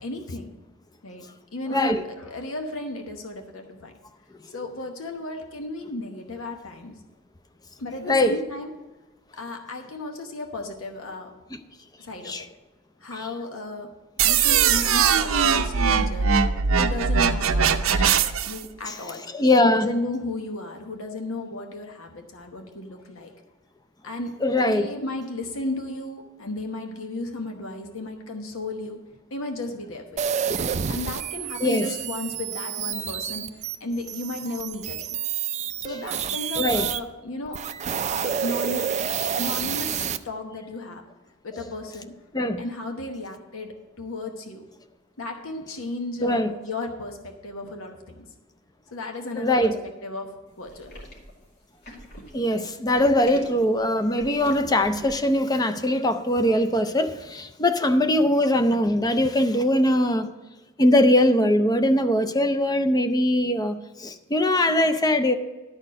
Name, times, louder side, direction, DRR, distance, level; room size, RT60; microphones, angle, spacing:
voice 1, 0.0-0.5 1.0-3.9 4.5-7.0 7.8-8.7 9.3-11.3 12.0-12.5 13.0-13.9 14.2-16.3 16.8-17.8 18.5-19.3 19.6-23.3 24.0-24.3 24.6-29.0 29.3-30.3 30.9-35.1 35.8-37.6 38.1-38.9 39.2-41.0 41.4-42.1 42.6-44.7 45.2-48.2 48.9-51.0, left 2 dB, 80° left, 4 dB, 1.1 m, -34 dB
voice 2, 1.7-2.0 8.0-8.4 12.3-12.4 13.1-13.3 14.4-14.5 18.0-18.3 18.9-19.0 19.3-19.9 24.4-24.9 31.6-31.9 36.6-36.9 42.3-42.6 46.2-46.5 49.4-49.8 52.3-60.3 60.8-65.3, left 1 dB, 20° left, 9 dB, 0.5 m, -21 dB
sound 1, 14.2-18.6, right 6 dB, 80° right, 0.6 m, -21 dB
sound 2, 30.2-37.0 37.4-40.2, right 8 dB, 35° right, 0.4 m, -29 dB
sound 3, 50.7-55.4, left 1 dB, 55° left, 2.2 m, -45 dB
11.5 x 4.4 x 7.5 m, 1.2 s
head